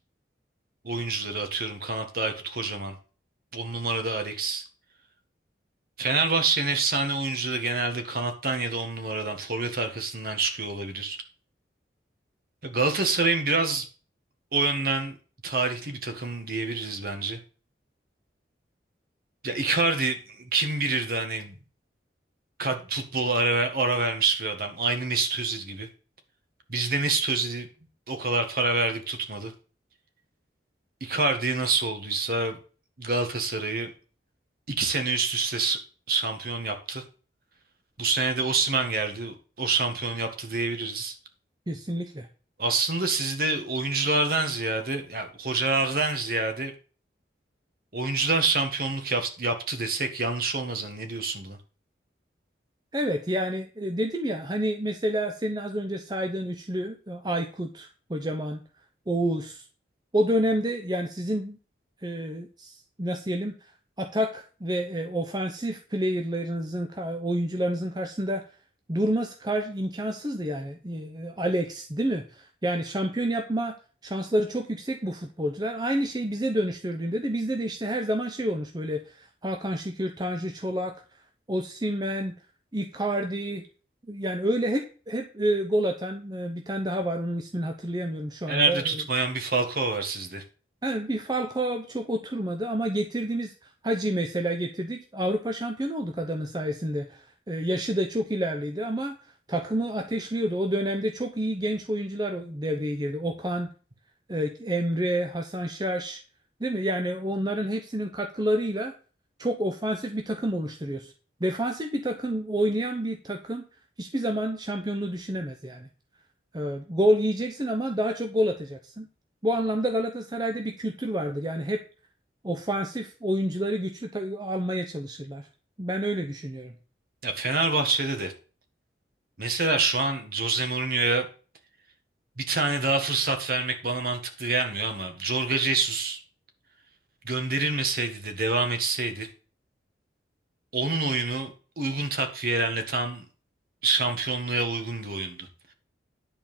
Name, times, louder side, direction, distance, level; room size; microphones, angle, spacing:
voice 1, 0.8-2.9 3.5-4.6 6.0-11.2 12.6-13.9 14.5-15.1 15.4-17.4 19.4-21.6 22.6-25.9 26.7-27.7 28.1-29.5 31.0-32.6 33.0-33.9 34.7-35.8 36.1-37.0 38.0-41.2 42.6-46.7 47.9-51.6 88.5-90.4 127.2-128.3 129.4-131.3 132.4-136.2 137.2-139.3 140.7-143.3 143.8-145.5, right 3 dB, 50° right, 1.8 m, -27 dB
voice 2, 41.7-42.3 52.9-58.6 59.1-59.6 60.1-61.6 62.0-63.5 64.0-68.5 68.9-73.8 74.0-81.0 81.5-82.3 82.7-83.6 84.1-89.0 90.8-99.2 99.5-103.7 104.3-106.2 106.6-108.9 109.4-111.1 111.4-113.7 114.0-115.9 116.5-119.1 119.4-121.8 122.4-125.5 125.8-126.7, right 1 dB, 20° right, 0.8 m, -29 dB
10.5 x 4.5 x 7.2 m
head